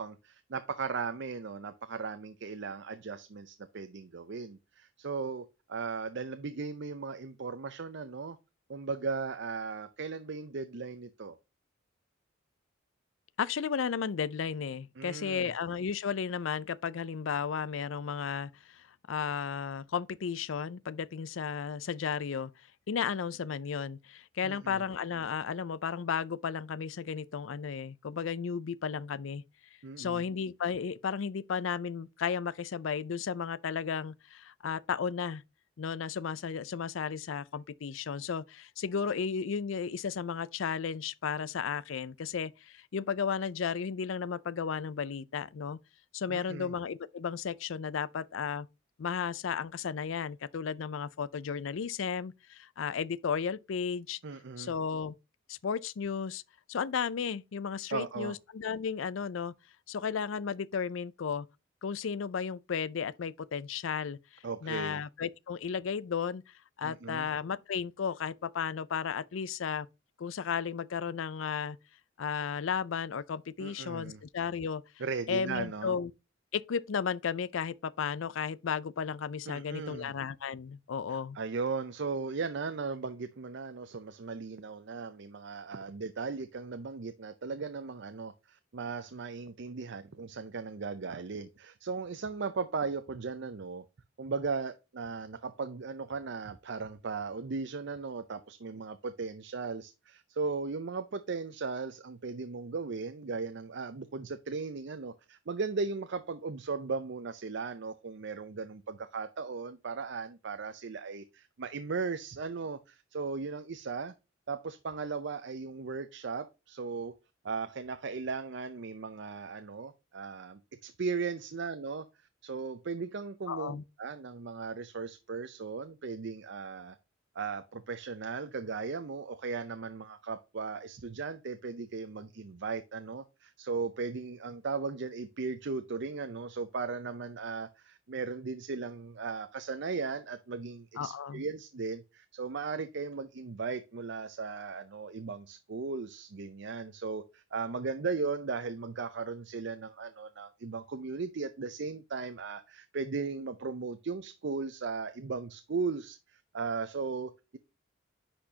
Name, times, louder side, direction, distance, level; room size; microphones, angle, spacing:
voice 1, 0.0-8.4 8.7-11.4 15.0-15.5 24.4-24.8 29.8-30.2 46.3-46.7 54.2-54.7 57.9-58.3 64.4-65.0 66.8-67.3 73.6-74.2 75.0-75.9 79.5-80.1 81.3-93.8 94.2-114.1 114.5-117.1 117.4-122.1 122.4-123.7 124.0-127.0 127.4-156.2 156.5-157.6, right 4 dB, 65° right, 0.6 m, -37 dB
voice 2, 13.4-22.5 22.9-29.4 30.0-35.4 35.8-45.8 46.1-48.7 49.0-54.2 54.6-55.1 55.5-56.4 56.7-59.5 59.9-61.5 61.8-64.2 64.6-69.9 70.2-71.8 72.2-74.8 75.3-76.1 76.5-81.4 123.5-123.8 141.0-141.4, left 6 dB, 80° left, 0.5 m, -34 dB
10.0 x 4.4 x 2.8 m
head